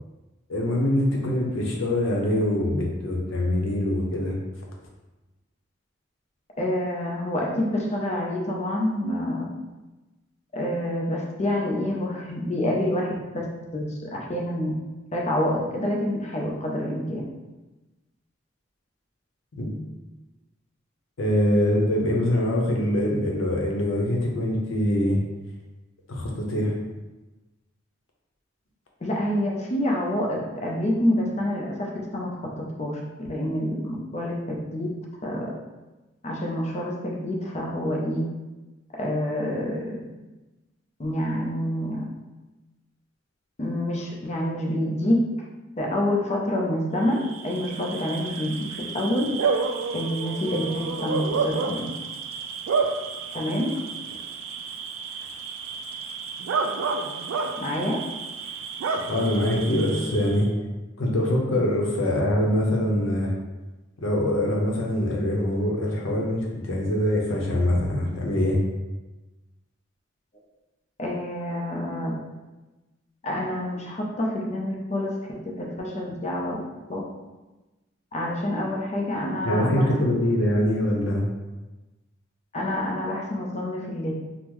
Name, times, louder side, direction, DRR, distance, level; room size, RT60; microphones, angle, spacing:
voice 1, 0.5-4.4 19.5-19.7 21.2-25.2 26.1-26.7 59.1-60.5 61.0-63.3 64.0-68.6 79.4-81.2, left 1 dB, 90° left, -1 dB, 0.7 m, -24 dB
voice 2, 6.6-9.5 10.5-13.1 13.7-14.7 15.1-17.2 29.0-34.3 34.7-34.9 35.2-35.5 36.2-38.2 38.9-40.0 41.0-42.0 43.6-45.3 45.8-48.6 48.9-49.3 49.9-51.9 53.3-53.8 57.6-58.0 61.5-61.6 71.0-72.2 73.2-75.2 75.4-76.6 76.9-77.0 78.1-79.9 82.5-84.1, left 1 dB, 35° left, -2 dB, 0.5 m, -27 dB
Bark / Cricket, 47.2-60.5, right 5 dB, 85° right, 0.3 m, -30 dB
3.7 x 2.0 x 3.0 m, 1.1 s
head